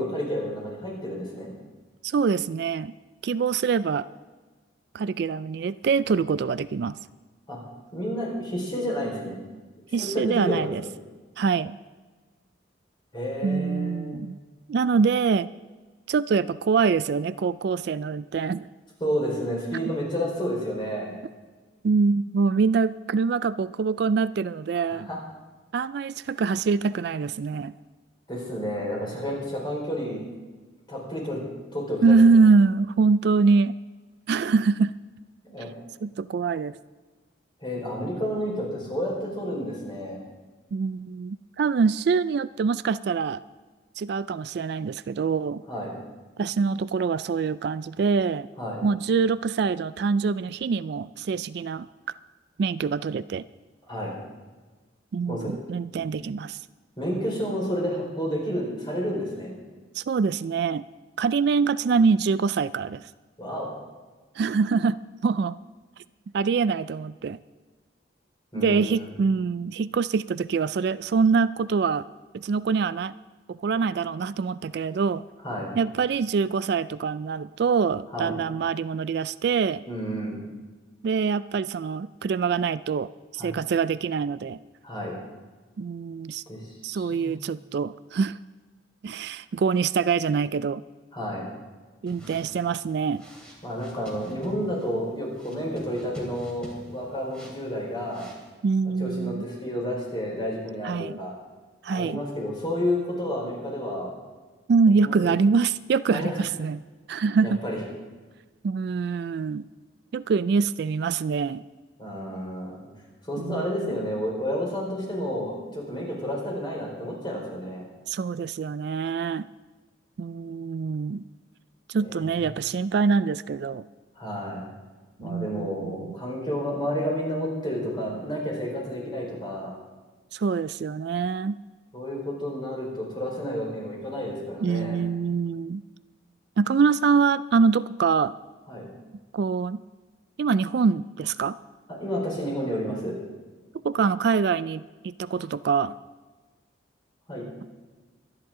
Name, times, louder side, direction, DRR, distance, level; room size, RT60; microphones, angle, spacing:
voice 1, 0.0-1.5 7.5-7.6 7.9-9.4 10.0-10.9 13.1-14.2 19.0-21.1 24.7-25.2 28.3-30.2 30.9-31.4 31.7-32.4 35.4-35.7 37.6-40.2 45.7-45.9 48.6-48.8 53.9-54.1 55.3-55.5 55.9-56.0 57.0-59.5 63.4-63.7 68.5-69.2 75.4-75.7 78.1-78.3 79.9-80.4 83.4-83.5 84.8-85.1 86.5-87.4 91.1-91.5 93.6-98.3 99.0-101.3 101.9-104.1 105.0-105.3 106.1-106.4 107.1-107.8 112.0-112.9 113.3-117.9 122.0-122.2 124.2-124.6 125.2-129.7 131.9-135.0 138.7-138.9 141.9-143.2 147.3-147.6, equal, 25° left, -2 dB, 4.6 m, -30 dB
voice 2, 2.0-2.9 3.2-4.1 4.9-7.0 9.9-10.8 11.4-11.8 13.4-14.4 14.7-15.5 16.1-18.7 21.8-25.1 25.7-27.7 32.0-33.7 34.3-34.9 36.0-36.7 40.7-43.4 44.0-45.6 46.4-48.5 48.8-51.9 52.6-53.5 55.1-56.6 59.9-60.8 61.2-63.1 64.4-65.0 65.2-65.6 66.3-67.4 68.6-72.0 72.3-73.1 73.5-75.3 75.8-79.8 81.0-84.6 85.8-86.4 86.8-88.4 89.0-90.8 92.0-93.3 98.6-99.4 100.8-101.2 101.8-102.2 104.7-106.8 107.1-107.6 108.6-109.6 110.1-111.6 113.4-114.0 118.1-119.5 120.2-121.2 121.9-123.9 125.2-126.0 130.3-131.6 134.6-135.8 136.6-138.3 139.3-139.8 140.4-141.6 143.8-146.0, right 5 dB, 60° right, 15 dB, 0.3 m, -24 dB
sound 1, 92.1-98.5, equal, 5° left, 3.2 m, -47 dB
24.0 x 10.5 x 3.7 m, 1.3 s
head